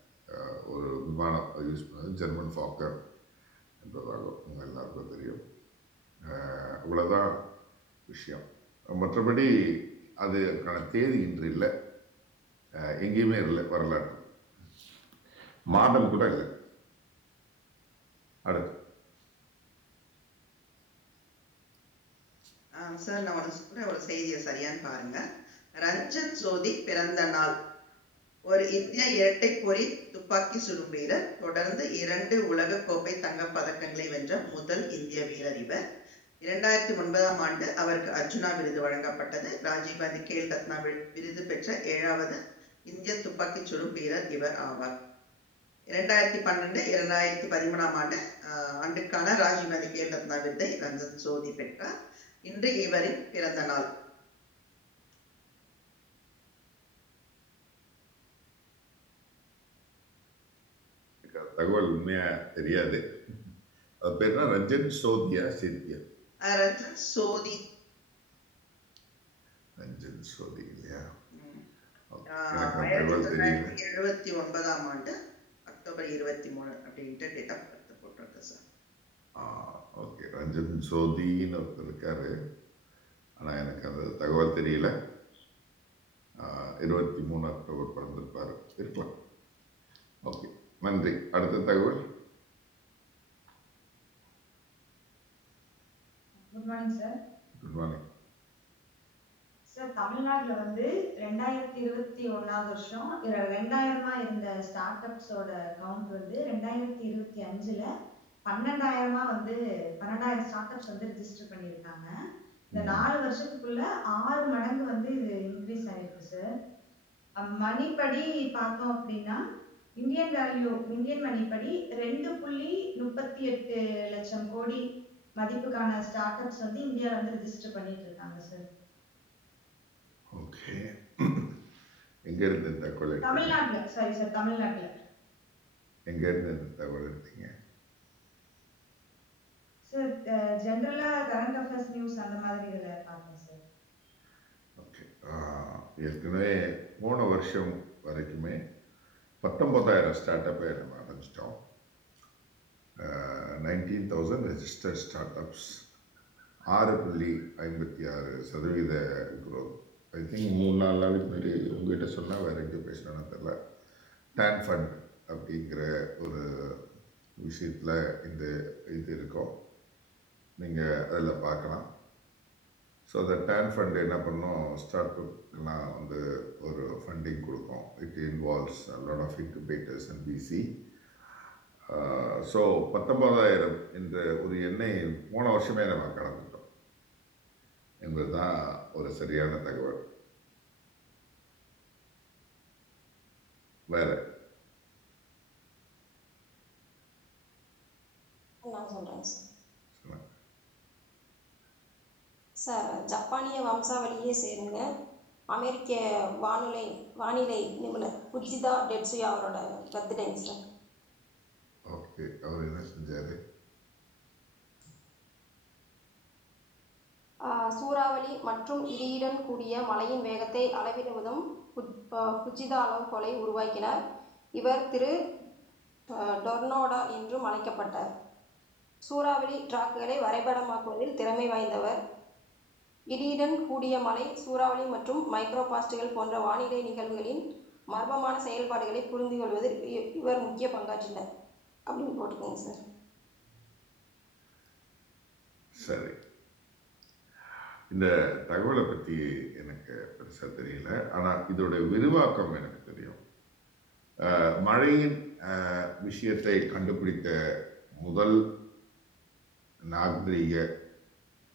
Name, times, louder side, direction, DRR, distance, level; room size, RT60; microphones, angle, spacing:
voice 1, 0.3-2.9 3.8-5.4 6.2-7.4 8.1-8.4 8.9-9.8 10.2-11.8 12.7-14.1 14.8-15.0 15.3-16.5 18.4-18.7 61.3-63.0 64.0-66.0 69.8-71.1 72.1-72.2 72.5-73.7 79.3-79.7 79.9-82.4 83.4-85.0 86.3-88.5 88.8-89.0 90.2-90.3 90.8-92.1 97.6-98.0 112.7-113.0 130.3-131.5 132.2-133.5 136.1-137.5 144.9-147.8 148.0-148.6 149.4-151.5 153.0-155.8 156.6-159.7 160.1-163.6 164.3-164.9 165.3-166.8 167.4-169.5 170.6-171.8 173.1-180.7 181.2-181.5 181.8-186.4 188.0-189.9 193.9-194.2 200.0-200.2 211.8-213.4 245.8-246.1 247.4-252.7 253.0-253.1 254.2-257.6 257.9-258.5 259.8-260.7, right 3 dB, 85° right, 6 dB, 0.5 m, -30 dB
voice 2, 22.7-27.5 28.4-42.4 42.8-44.9 45.9-53.9 66.4-67.6 71.3-71.6 72.3-75.2 75.8-77.6 78.2-78.5, left 2 dB, 90° left, 1 dB, 0.7 m, -31 dB
voice 3, 96.5-97.2 99.8-107.9 108.4-112.3 112.7-116.6 117.3-119.5 119.9-124.9 125.3-128.6 133.2-134.9 139.9-143.6, left 1 dB, 55° left, -3 dB, 1.1 m, -33 dB
voice 4, 198.6-199.3 202.6-205.0 205.5-210.6 217.4-224.1 224.5-225.5 226.1-228.1 229.0-232.0 233.1-237.5 237.9-241.3 241.9-242.8 254.3-254.4, equal, 5° left, -2 dB, 0.5 m, -32 dB
4.2 x 2.0 x 3.8 m, 0.78 s
head